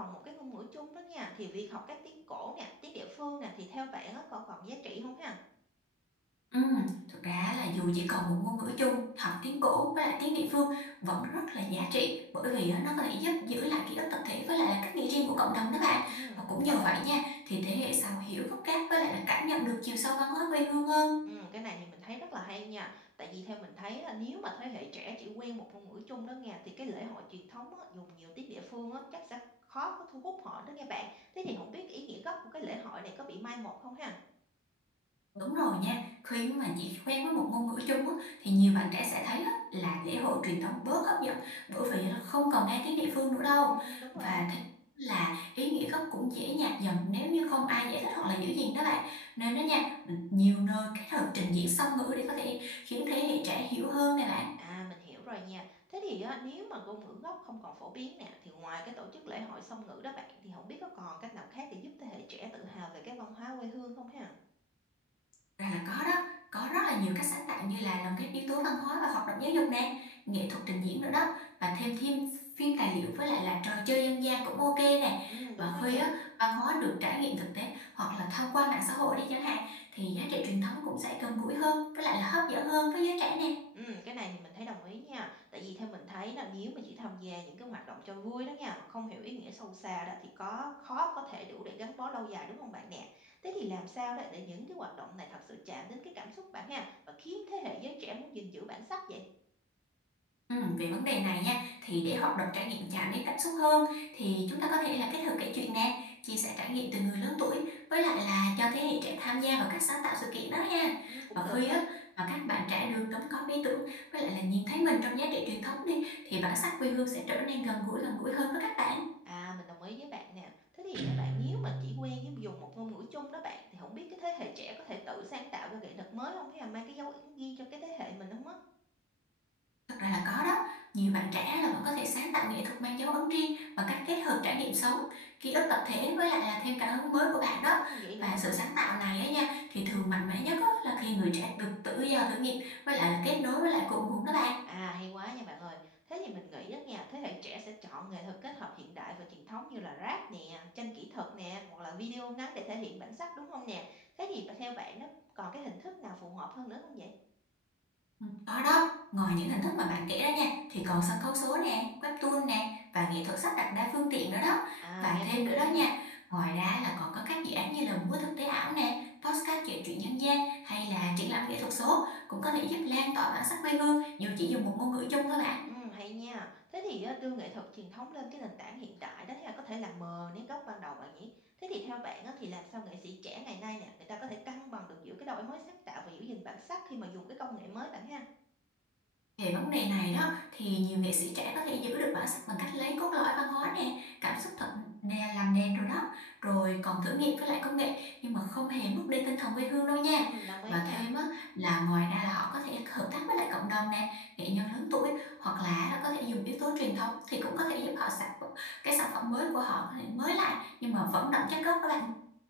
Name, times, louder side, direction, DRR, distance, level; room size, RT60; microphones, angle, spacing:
voice 1, 0.0-5.4 16.1-16.9 21.2-29.4 29.7-34.2 43.7-44.5 54.6-64.3 75.3-76.1 83.7-99.2 111.1-111.8 119.3-128.6 137.7-138.6 144.7-157.1 164.8-165.9 175.7-188.2 200.2-201.1, left 1 dB, 5° right, -1 dB, 0.7 m, -44 dB
voice 2, 6.5-21.1 35.3-44.6 45.0-54.5 65.6-72.3 72.6-83.6 100.5-111.8 112.2-119.0 130.0-144.6 158.2-158.8 159.1-175.6 189.4-212.1, left 1 dB, 70° left, -2 dB, 0.8 m, -32 dB
Guitar, 120.9-122.6, right 2 dB, 60° right, 0.4 m, -37 dB
4.5 x 3.8 x 2.9 m, 0.64 s
head